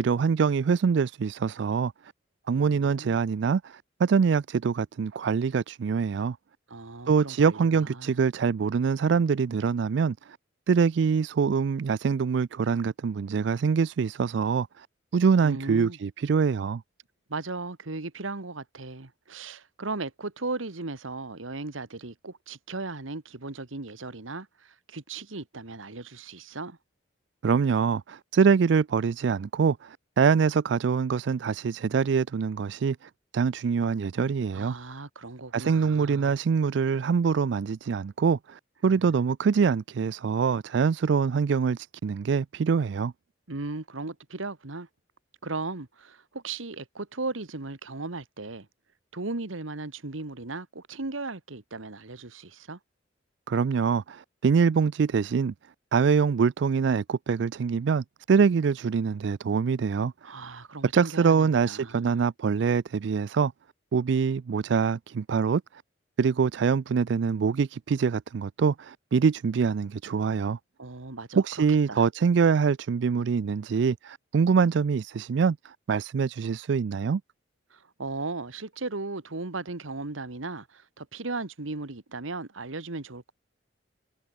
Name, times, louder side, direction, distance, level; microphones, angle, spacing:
voice 1, 0.0-1.9 2.5-6.4 7.1-10.4 10.7-14.9 15.1-16.8 27.4-34.8 35.5-43.1 53.5-55.5 55.9-60.3 60.9-63.5 63.9-65.6 66.2-70.6 71.4-77.2, right 6 dB, 65° right, 0.4 m, -24 dB
voice 2, 2.4-3.2 6.7-8.2 15.4-16.0 17.3-26.8 34.5-36.4 39.0-39.1 43.5-44.9 45.4-48.7 49.1-52.8 60.2-62.3 70.8-72.0 77.7-83.3, right 3 dB, 90° right, 1.6 m, -37 dB
head